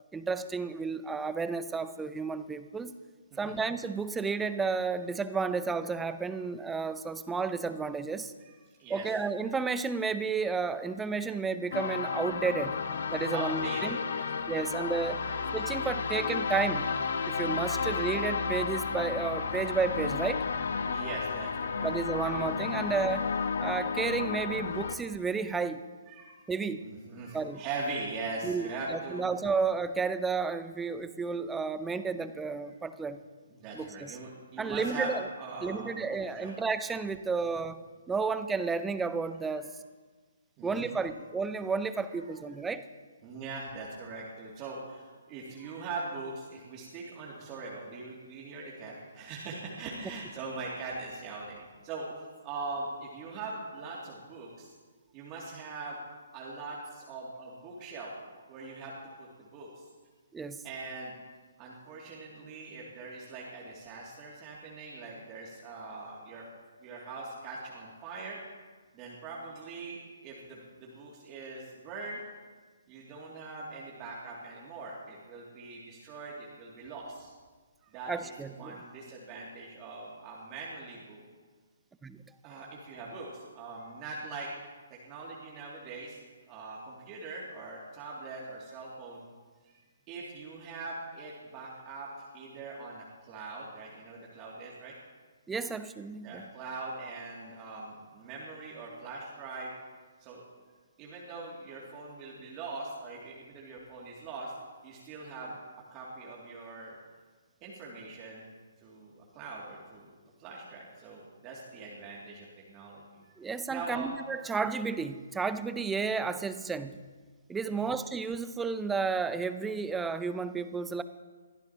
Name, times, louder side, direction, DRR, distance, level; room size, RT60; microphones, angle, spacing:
voice 1, 0.1-2.9 3.4-8.3 8.9-12.8 13.1-14.0 14.5-15.2 15.5-16.9 17.3-20.4 21.8-23.3 23.6-25.8 26.5-26.9 27.3-27.6 28.4-33.2 33.7-34.2 34.6-35.3 35.6-37.8 38.1-39.7 40.6-42.8 60.3-60.6 78.1-78.8 82.0-82.2 95.5-96.5 113.4-117.0 117.5-121.0, right 4 dB, 10° right, 12 dB, 0.7 m, -32 dB
voice 2, 8.4-9.1 11.2-11.3 12.9-15.4 15.8-16.4 17.9-18.1 20.9-21.9 22.2-22.5 24.5-24.8 26.1-26.4 26.8-29.3 29.6-29.7 33.5-36.6 37.4-37.6 39.4-39.7 40.6-41.2 42.0-42.4 43.2-54.7 55.1-56.0 56.3-58.1 58.5-59.9 60.6-61.1 61.6-66.4 66.8-68.4 68.9-72.2 72.9-77.3 77.8-81.2 82.4-84.5 84.9-86.2 86.5-89.2 89.6-89.7 90.1-94.9 96.2-99.7 100.2-100.4 101.0-104.5 104.8-105.5 105.9-107.0 107.6-108.5 108.8-110.1 110.4-114.1 117.7-118.0, right 3 dB, 25° right, -4 dB, 2.7 m, -42 dB
ancient addventure music by kris klavenes, 11.7-25.0, left 5 dB, 55° left, 1.2 m, -32 dB
22.5 x 16.0 x 3.0 m, 1.4 s
figure-of-eight pair, 130°, 0 cm